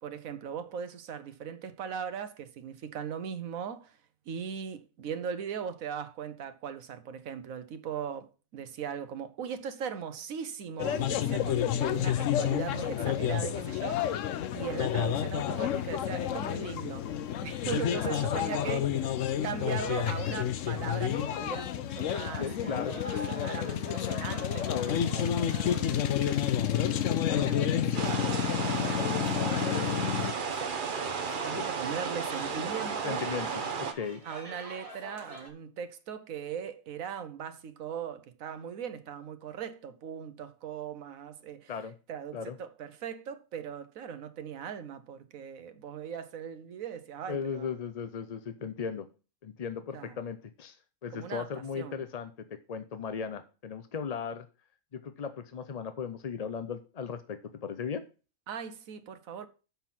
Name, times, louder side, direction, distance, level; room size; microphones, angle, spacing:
voice 1, 0.0-3.9 4.3-14.0 14.5-17.1 17.4-19.0 19.4-23.0 23.3-26.8 27.3-29.1 29.5-33.3 34.2-41.7 42.1-47.7 49.9-50.1 51.1-51.5 51.8-52.0 58.5-59.5, right 7 dB, 80° right, 1.3 m, -39 dB
sound 1, 10.8-30.3, left 10 dB, 70° left, 1.0 m, -30 dB
voice 2, 17.6-18.7 22.4-23.0 23.5-23.8 24.7-25.0 31.5-31.7 32.5-32.7 33.0-34.2 41.7-41.9 42.3-42.6 47.3-49.1 49.4-54.5 54.9-58.0, left 6 dB, 45° left, 0.5 m, -37 dB
sound 2, 22.2-35.5, right 2 dB, 25° right, 1.7 m, -46 dB
sound 3, 28.0-33.9, right 6 dB, 40° right, 0.9 m, -33 dB
7.2 x 5.7 x 5.8 m
omnidirectional pair, 1.4 m